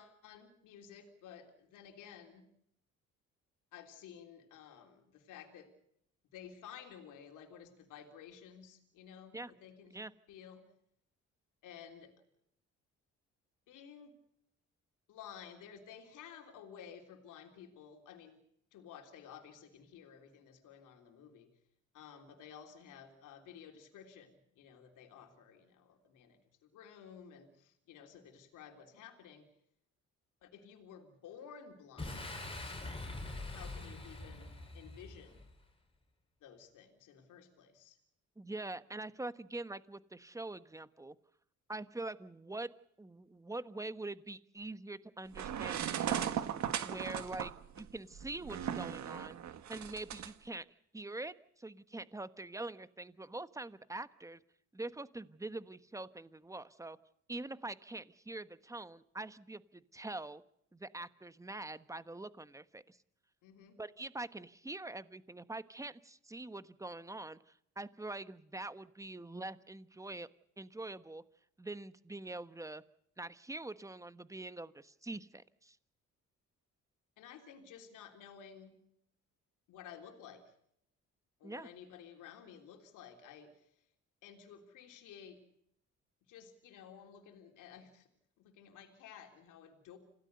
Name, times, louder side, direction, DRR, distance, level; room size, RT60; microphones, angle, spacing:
voice 1, 0.0-2.4 3.7-5.7 6.3-10.0 10.3-10.7 11.6-12.1 13.7-14.2 15.1-18.4 18.7-21.5 21.9-29.5 30.4-32.5 33.5-35.4 36.4-38.0 63.4-63.8 77.2-78.8 79.7-80.6 81.4-83.9 84.2-85.4 86.3-88.1 88.4-90.0, left 8 dB, 90° left, 4 dB, 3.5 m, -54 dB
Boom, 32.0-35.6, left 2 dB, 20° left, 5.6 m, -44 dB
voice 2, 38.4-41.1 41.7-42.7 43.0-46.4 46.8-49.4 49.7-50.6 50.9-54.4 54.7-57.0 57.3-60.4 60.7-63.0 63.8-70.3 70.6-71.2 71.6-72.8 73.2-75.8 81.4-81.7, right 2 dB, 10° right, 13 dB, 1.3 m, -44 dB
Squeaking Office Chair, 45.3-50.3, right 9 dB, 65° right, 1.7 m, -37 dB
28.0 x 17.5 x 6.7 m, 0.72 s
cardioid pair, 90°, 30 cm